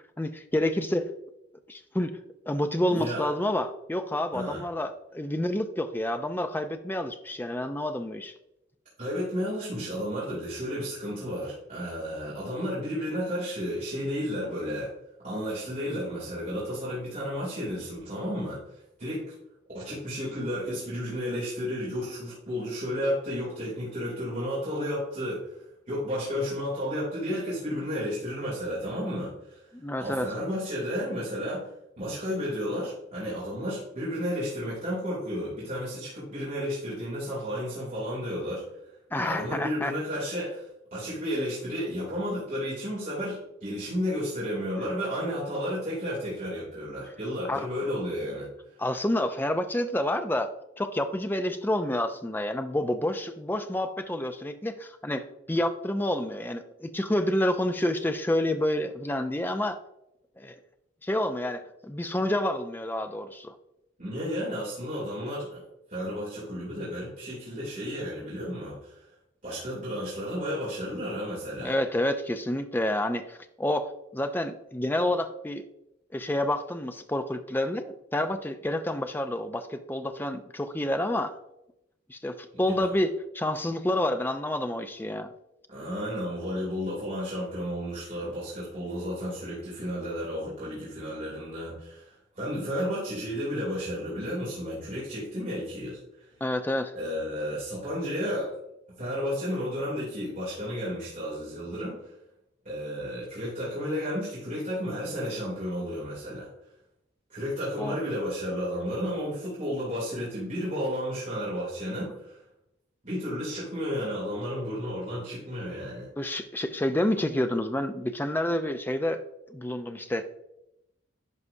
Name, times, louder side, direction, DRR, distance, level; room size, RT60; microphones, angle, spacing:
voice 1, 0.2-1.1 1.7-2.2 2.5-8.3 29.7-30.3 39.1-39.9 47.5-47.7 48.8-50.5 50.8-59.8 60.4-60.6 61.0-63.6 71.6-75.7 76.1-81.3 82.1-85.3 96.4-96.9 107.8-108.0 116.2-119.2 119.5-120.2, left 1 dB, 10° left, 8 dB, 0.4 m, -29 dB
voice 2, 2.9-3.3 4.3-4.6 9.0-14.9 15.2-18.6 19.0-19.2 19.7-25.5 25.9-29.6 30.0-31.6 32.0-38.6 39.1-48.5 64.0-65.6 65.9-69.0 69.4-71.7 82.7-82.9 85.7-96.0 96.9-98.5 99.0-102.1 102.6-106.5 107.3-112.4 113.0-116.1, equal, 40° right, -8 dB, 2.8 m, -32 dB
11.0 x 4.8 x 2.7 m, 0.84 s
head